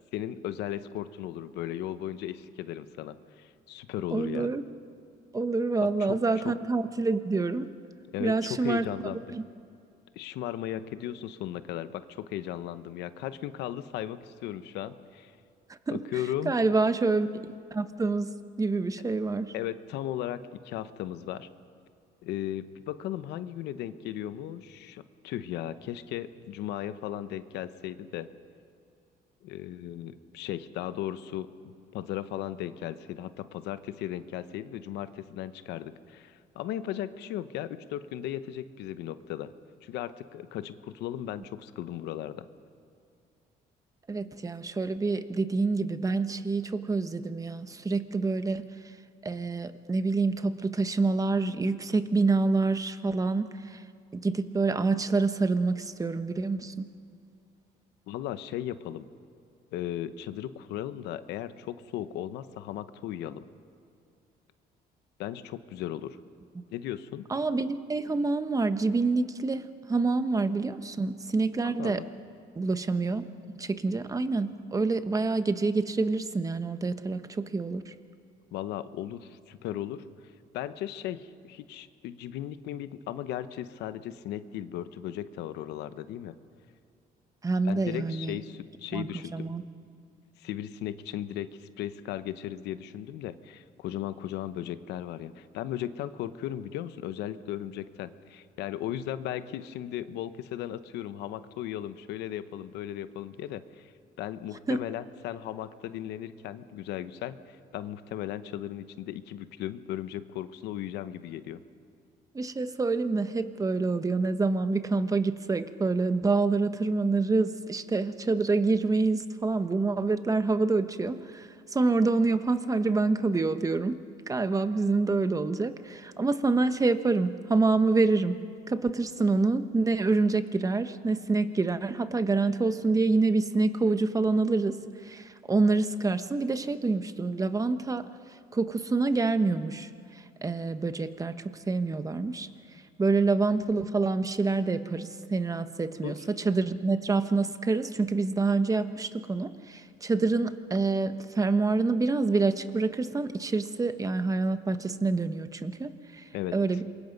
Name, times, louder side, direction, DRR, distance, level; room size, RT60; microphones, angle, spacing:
voice 1, 0.1-4.5 6.1-6.2 8.1-9.4 10.2-15.3 15.9-16.5 19.5-21.5 22.2-28.3 29.4-39.5 39.8-42.4 58.1-59.1 59.7-63.5 65.2-66.2 66.7-67.2 71.6-72.0 78.5-80.0 80.5-86.3 87.6-89.4 90.4-103.9 104.2-111.6 146.0-146.1 156.3-156.5, left 12 dB, 85° left, 12 dB, 1.0 m, -36 dB
voice 2, 4.1-4.6 5.3-7.7 8.2-9.4 15.9-16.0 16.4-18.3 18.6-19.5 44.1-48.7 49.2-53.8 54.1-56.9 67.3-69.6 69.9-72.0 72.6-73.3 73.6-77.9 87.4-88.4 88.9-89.6 104.7-104.8 112.3-123.9 124.3-128.4 128.7-138.1 138.5-142.5 143.0-156.8, right 3 dB, 20° right, 10 dB, 1.1 m, -27 dB
27.5 x 23.0 x 5.3 m, 2.4 s
cardioid pair, 110°, 17 cm